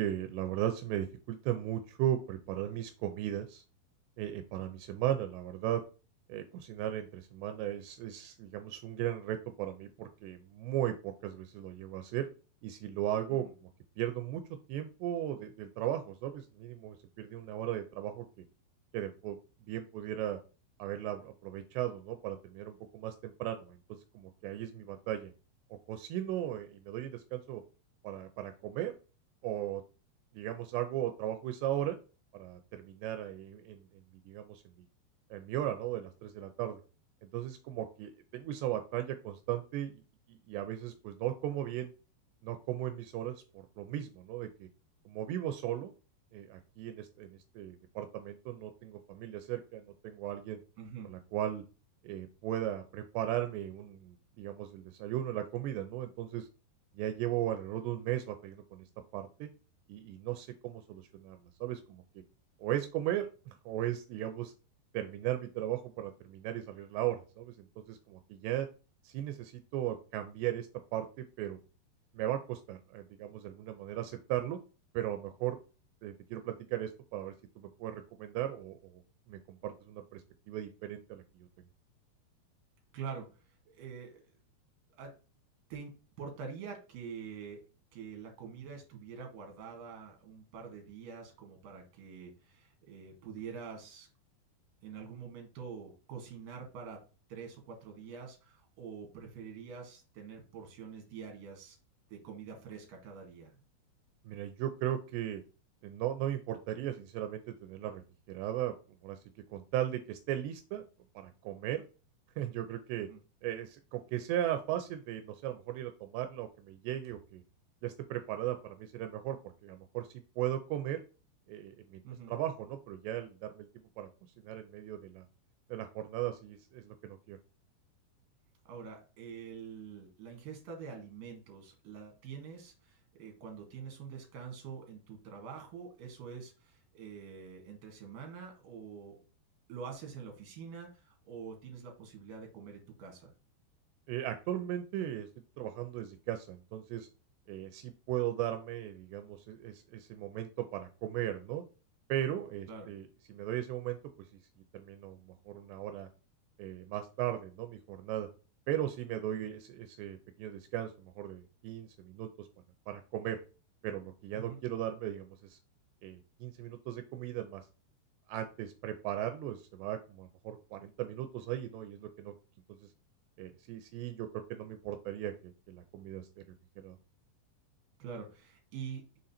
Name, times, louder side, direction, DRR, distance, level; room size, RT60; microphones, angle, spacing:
voice 1, 0.0-3.6 4.2-5.8 6.3-12.3 12.6-13.7 14.0-14.4 14.7-18.3 18.9-19.4 19.7-20.4 20.8-25.3 25.9-27.6 28.0-28.9 29.4-29.8 30.3-32.0 32.3-33.9 34.3-34.6 35.3-36.8 37.2-40.0 40.3-41.9 42.4-44.7 45.1-45.9 46.3-50.6 51.0-51.6 52.0-56.5 56.9-58.9 59.1-59.5 59.9-62.0 62.6-64.5 64.9-68.7 69.0-71.6 72.1-74.6 74.9-75.6 76.0-79.0 79.3-80.2 80.5-81.5 104.3-105.4 105.8-108.0 108.3-108.7 109.0-109.2 109.5-110.8 111.2-111.8 112.4-113.1 113.4-117.4 117.8-119.4 119.6-120.1 120.4-121.0 121.5-122.0 122.3-123.7 124.0-124.1 124.4-125.2 125.7-127.4 144.1-145.3 145.6-147.1 147.5-151.6 152.1-154.0 154.7-156.1 156.6-158.3 158.7-162.5 162.9-163.4 163.8-165.6 166.0-167.6 168.3-172.3 173.4-176.2 176.8-177.0, right 12 dB, 85° right, 7 dB, 2.8 m, -37 dB
voice 2, 50.8-51.1 82.9-83.3 83.7-84.2 85.0-85.1 85.7-85.9 86.2-87.6 87.9-94.1 94.8-97.0 97.3-101.8 102.1-103.6 113.0-113.2 122.0-122.3 128.7-139.2 139.7-143.3 152.7-152.9 159.4-159.5 164.3-164.6 178.0-179.0, right 6 dB, 60° right, 2 dB, 3.3 m, -46 dB
6.5 x 3.9 x 4.2 m, 0.34 s
omnidirectional pair, 4.8 m